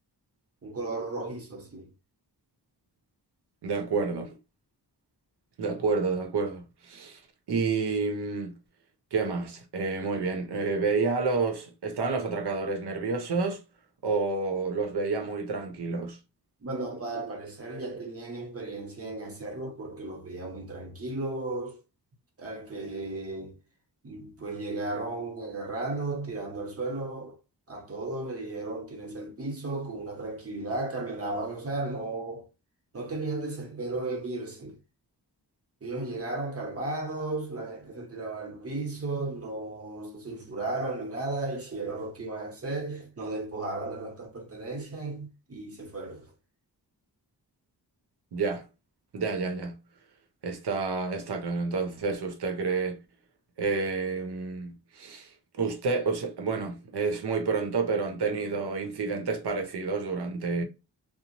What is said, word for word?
un color rojizo así. De acuerdo, de acuerdo, de acuerdo. Y mm, ¿qué más? Eh, muy bien. Eh, ¿veía a los... ¿Estaban los atracadores nerviosos o los veía muy tranquilos? Bueno, para al parecer ya tenían experiencia en hacerlo porque los veía muy tranquilos, al que pues llegaron agarrando, tirando al suelo, a todos le dijeron tienes el piso con una tranquilidad, caminaban, o sea, no, no tenían desespero en irse. Ellos llegaron calmados, la gente se tiraba al piso, no se sulfuraron ni nada, hicieron lo que iban a hacer, nos despojaron de nuestras pertenencias y, y se fueron. Ya, ya, ya, ya. Está, está claro. Entonces, ¿usted cree... em, usted, o sea, bueno, es muy pronto, pero han tenido incidentes parecidos durante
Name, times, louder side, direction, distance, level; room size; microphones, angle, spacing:
voice 1, 0.6-1.9 16.6-21.8 22.4-23.6 24.0-27.4 27.7-32.5 32.9-34.8 35.8-46.3, right 2 dB, 35° right, 0.8 m, -35 dB
voice 2, 3.6-4.4 5.6-7.2 7.5-8.6 9.1-13.6 14.0-16.2 48.3-48.6 49.1-49.8 50.4-53.0 53.6-60.6, right 4 dB, 80° right, 0.8 m, -29 dB
2.9 x 2.0 x 2.9 m
wide cardioid pair, 180°, 40 cm